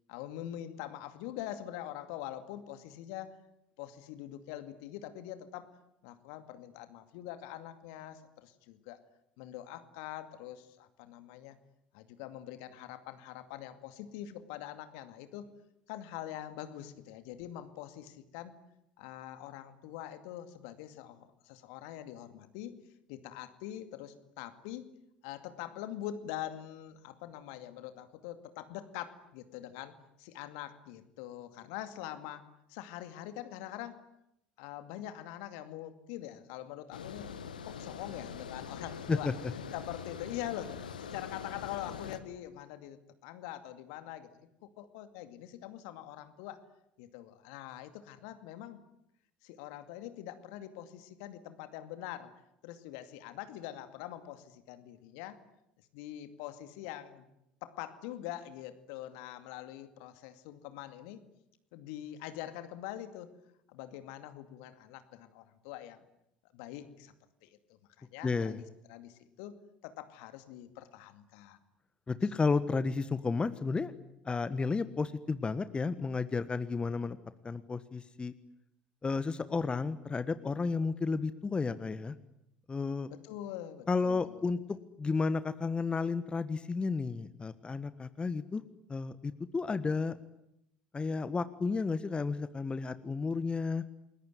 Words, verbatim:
Au meminta maaf juga sebenarnya orang tua walaupun posisinya, posisi duduknya lebih tinggi tapi dia tetap melakukan permintaan maaf juga ke anaknya, se terus juga mendoakan, terus apa namanya, eee, juga memberikan harapan-harapan yang positif kepada anaknya. Nah itu kan hal yang bagus gitu ya. Jadi memposisikan, eee, orang tua itu sebagai seoh seseorang yang dihormati, ditaati, terus tapi, eee, tetap lembut dan apa namanya, menurut aku tuh tetap dekat gitu dengan si anak gitu. Karena selama sehari-hari kan kadang-kadang, eee, banyak anak-anak yang mungkin ya kalau menurut aku nih, kok songong ya dengan orang tua seperti itu. Iya loh, secara kata-kata kalau aku lihat di mana di tetangga atau di mana gitu, "Ih kok kok kok kayak gini sih kamu sama orang tua?" Gitu. Nah itu karena memang si orang tua ini tidak pernah diposisikan di tempat yang benar. Terus juga si anak juga nggak pernah memposisikan dirinya di posisi yang tepat juga gitu. Nah melalui proses sungkeman ini diajarkan kembali tuh bagaimana hubungan anak dengan orang tua yang baik seperti itu. Makanya Oke. tradisi-tradisi itu tetap harus dipertahankan. Berarti kalau tradisi sungkeman sebenarnya, eee, nilainya positif banget ya, mengajarkan gimana menempatkan posisi, eee, seseorang terhadap orang yang mungkin lebih tua ya, Kak, ya. Eee, Betul kalau betul. untuk gimana Kakak ngenalin tradisinya nih, eee, ke anak Kakak gitu, eee, itu tuh ada kayak waktunya nggak sih? Kayak misalkan melihat umurnya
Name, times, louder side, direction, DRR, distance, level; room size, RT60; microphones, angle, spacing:
voice 1, 0.1-3.4 3.8-5.7 6.0-9.0 9.4-11.6 11.9-15.5 15.9-18.6 19.0-22.8 23.1-24.9 25.2-34.0 34.6-37.3 37.7-39.3 39.7-44.3 44.6-46.6 47.0-48.8 49.4-52.3 52.6-55.4 55.9-57.3 57.6-61.2 61.7-63.3 63.7-66.0 66.5-67.1 67.4-67.6 68.0-71.6 83.1-84.4, left 12 dB, 65° left, 10 dB, 2.4 m, -44 dB
Water, 36.9-42.2, left 7 dB, 80° left, 1.6 m, -43 dB
voice 2, 68.2-68.6 72.1-73.9 74.2-77.2 77.4-78.3 79.0-82.1 82.7-83.1 83.9-84.6 85.0-88.6 88.9-90.2 90.9-93.8, left 4 dB, 20° left, 13 dB, 1.4 m, -32 dB
29.5 x 21.0 x 9.4 m, 0.81 s
figure-of-eight pair, 65°, 4 cm